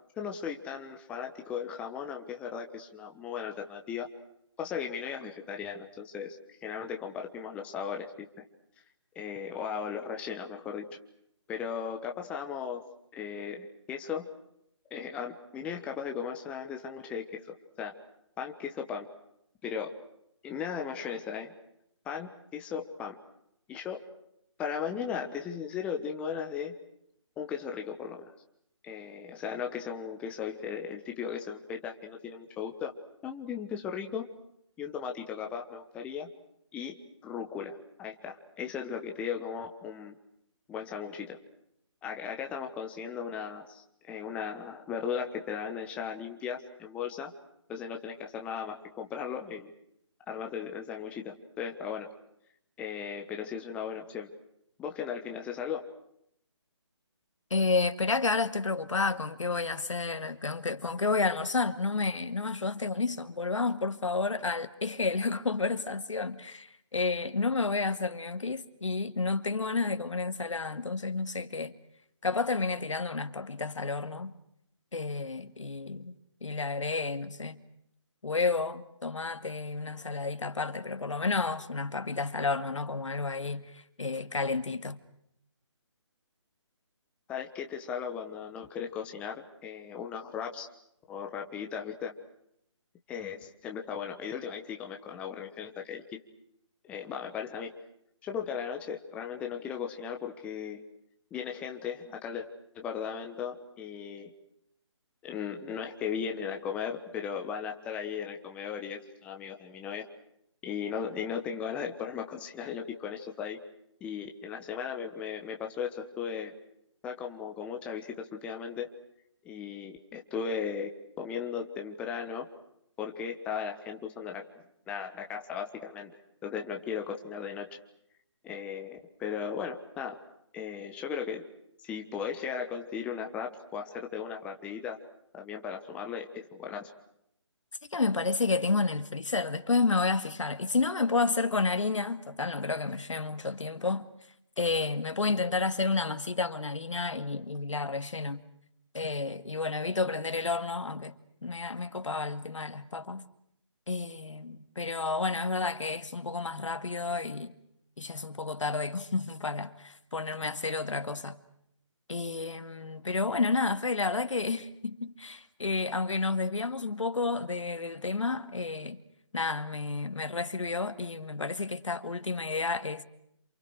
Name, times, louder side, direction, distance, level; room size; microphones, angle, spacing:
voice 1, 0.2-4.1 4.6-8.4 9.1-10.9 11.5-12.8 13.1-14.3 14.9-17.4 17.8-17.9 18.4-19.1 19.6-20.0 20.4-21.5 22.0-23.2 23.7-24.0 24.6-26.7 27.4-28.2 28.8-32.9 33.2-34.3 34.8-36.3 36.7-37.0 37.2-40.1 40.7-41.4 42.0-47.3 47.7-49.7 50.3-52.1 52.8-54.3 54.8-55.8 87.3-90.7 91.1-92.1 93.1-96.2 96.9-97.7 98.2-100.8 101.3-102.5 102.7-104.3 105.2-110.0 110.6-113.6 114.0-116.5 117.0-118.9 119.4-120.9 121.2-122.5 123.0-124.5 124.9-126.1 126.4-127.8 128.4-130.2 130.5-131.5 131.8-135.0 135.3-136.9, left 7 dB, 10° left, 1.3 m, -37 dB
voice 2, 57.5-71.7 72.2-74.3 74.9-76.1 76.4-77.6 78.2-85.0 137.9-144.1 144.6-148.4 148.9-151.2 151.4-153.3 153.9-157.5 158.0-161.4 162.1-169.0 169.3-173.0, left 4 dB, 80° left, 2.3 m, -31 dB
28.5 x 28.0 x 6.4 m
hypercardioid pair, 165°, 16 cm